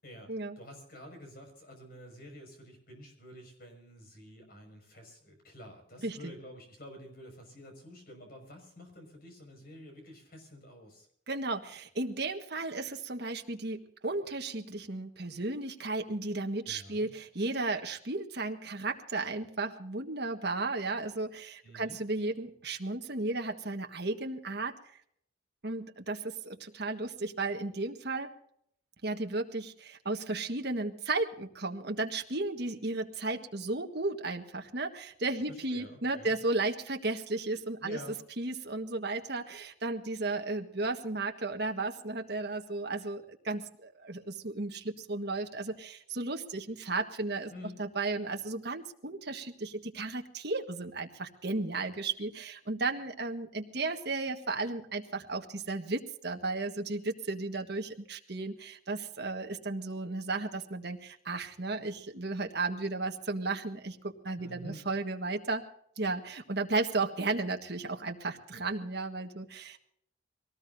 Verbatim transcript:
Ja, Ja. du hast gerade gesagt, also 'ne Serie ist für dich bingewürdig, wenn sie einen fesselt. Klar, das würde, Richtig. glaube ich ich glaube, dem würde fast jeder zustimmen. Aber was macht denn für dich so 'ne Serie wirklich fesselnd aus? Genau. In dem Fall ist es zum Beispiel die unterschiedlichen Persönlichkeiten, die da mitspielen. Ja. Jeder spielt seinen Charakter einfach wunderbar, ja? Also, du kannst Mhm. über jeden schmunzeln, jeder hat seine Eigenart. Und das ist total lustig, weil in dem Fall ja, die wirklich aus verschiedenen Zeiten kommen und dann spielen die ihre Zeit so gut einfach, ne? Der Verstehe, Hippie, ne, der okay. so leicht vergesslich ist und alles ist Ja. Peace und so weiter. Dann dieser, äh, Börsenmakler oder was, ne, der da so also, ganz, äh, so im Schlips rumläuft. Also, so lustig. 'N Pfadfinder ist noch Mhm. dabei und also, so ganz unterschiedliche die Charaktere sind einfach genial gespielt. Und dann, ähm, in der Serie vor allem einfach auch dieser Witz dabei, also, die Witze, die dadurch entstehen. Das, äh, ist dann so 'ne Sache, dass man denkt: „Ach, ne, ich will heute Abend wieder was zum Lachen. Ich gucke mal wieder 'ne Mhm. Folge weiter.“ Ja, und da bleibst du auch gerne natürlich auch einfach dran, ja, weil du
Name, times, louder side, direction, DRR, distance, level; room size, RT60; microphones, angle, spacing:
voice 1, 0.0-11.1 16.6-17.1 21.6-22.0 35.5-36.3 37.8-38.2 47.5-47.8 64.4-64.9, equal, 50° left, 4 dB, 6.0 m, -49 dB
voice 2, 11.3-24.7 25.6-28.3 29.0-38.0 38.4-47.5 47.8-65.6 66.0-69.8, right 3 dB, 55° right, 4 dB, 1.5 m, -34 dB
23.0 x 18.5 x 2.7 m, 0.69 s
head